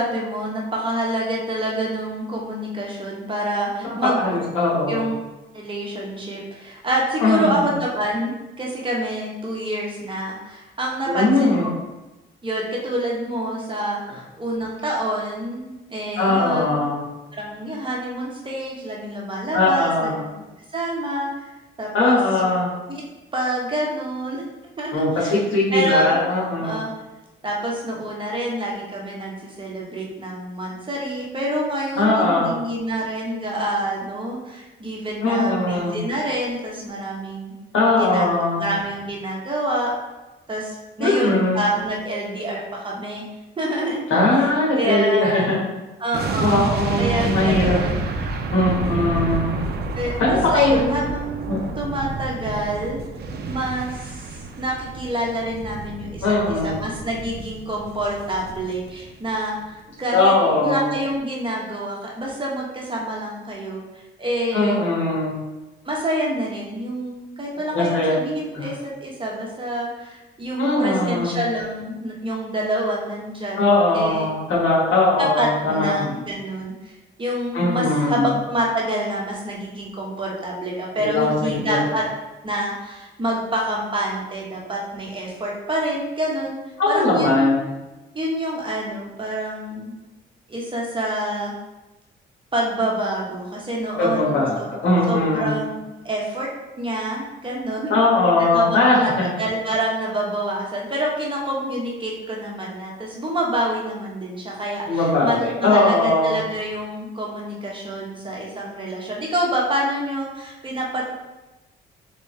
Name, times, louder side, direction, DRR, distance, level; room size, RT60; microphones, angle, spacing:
voice 1, 0.0-4.4 4.9-5.2 5.5-11.6 12.4-16.7 17.3-20.3 20.7-21.5 21.8-22.2 22.9-23.0 23.3-24.4 24.8-25.4 25.7-26.2 26.6-26.9 27.4-37.5 38.0-38.3 38.6-39.9 40.5-43.2 43.6-44.0 44.4-45.5 46.0-48.0 49.9-53.0 53.5-60.3 60.6-63.8 64.2-64.8 65.8-74.3 75.2-76.9 77.2-82.0 82.4-86.6 86.9-87.5 88.1-89.9 90.5-91.5 92.5-94.7 95.1-95.8 96.0-96.5 96.8-98.0 98.4-111.1, right 1 dB, 25° right, -2 dB, 1.0 m, -27 dB
voice 2, 4.2-5.0 7.2-7.7 11.1-11.7 16.2-17.0 19.5-20.1 21.9-22.7 24.9-26.7 32.0-32.5 35.2-36.0 37.7-38.7 41.0-41.6 44.1-45.6 46.4-47.8 48.5-49.6 50.2-50.9 51.5-51.6 56.2-56.8 60.1-60.9 64.5-65.4 67.7-68.2 68.5-68.7 70.6-71.4 73.6-76.1 77.5-78.3 81.0-81.8 86.8-87.6 94.0-95.5 97.9-99.3 104.9-106.4, left 2 dB, 85° left, -5 dB, 1.5 m, -20 dB
sound 1, 46.1-59.3 59.6-59.7, right 3 dB, 55° right, 0.5 m, -29 dB
3.7 x 3.0 x 3.2 m, 1.1 s
cardioid pair, 90°, 20 cm